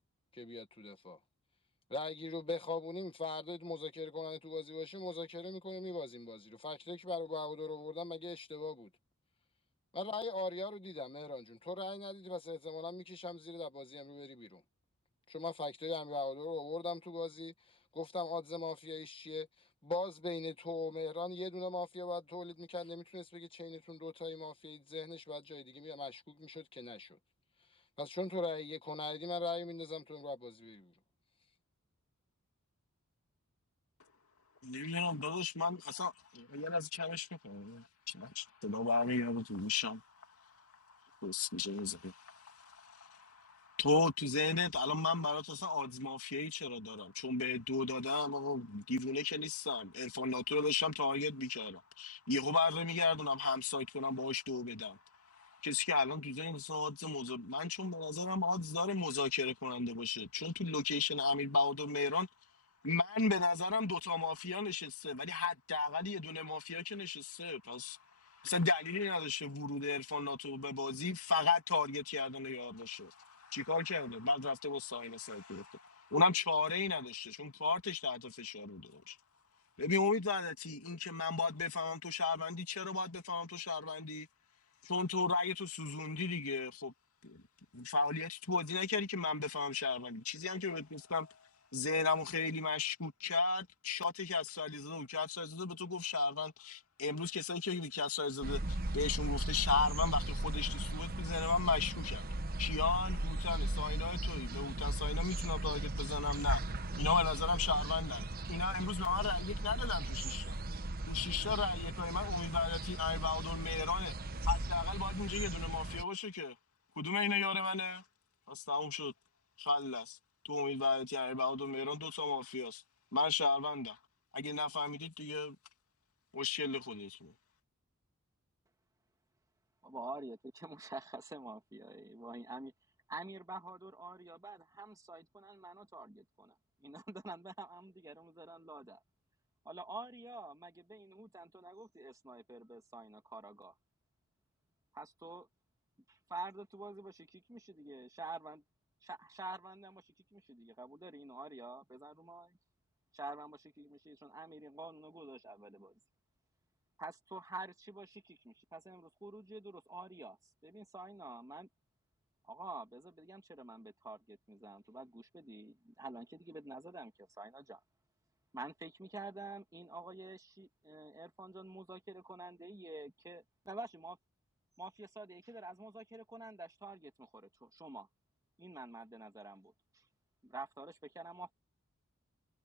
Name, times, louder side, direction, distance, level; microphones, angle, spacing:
voice 1, 0.3-1.2 1.9-8.9 9.9-14.6 15.3-19.5 19.8-27.2 28.0-30.9, left 3 dB, 25° left, 1.5 m, -41 dB
voice 2, 34.6-40.0 41.2-55.0 55.4-62.3 62.8-68.0 68.4-79.2 79.8-84.3 84.8-86.9 87.2-87.4 87.7-91.3 91.7-102.2 102.6-106.6 106.9-110.6 111.1-114.1 114.4-116.5 117.0-118.0 118.5-119.1 119.6-120.2 120.5-122.8 123.1-124.0 124.3-125.6 126.3-127.3, left 4 dB, 80° left, 2.7 m, -35 dB
sound 1, 98.4-116.0, right 1 dB, 40° right, 1.2 m, -37 dB
voice 3, 129.8-132.7 133.1-139.0 139.6-143.7 144.9-145.5 146.1-148.6 149.0-152.6 153.1-156.0 157.0-160.4 160.6-161.7 162.4-167.8 168.5-174.2 174.8-178.1 178.6-180.0 180.4-181.5, right 2 dB, 15° right, 1.6 m, -48 dB
head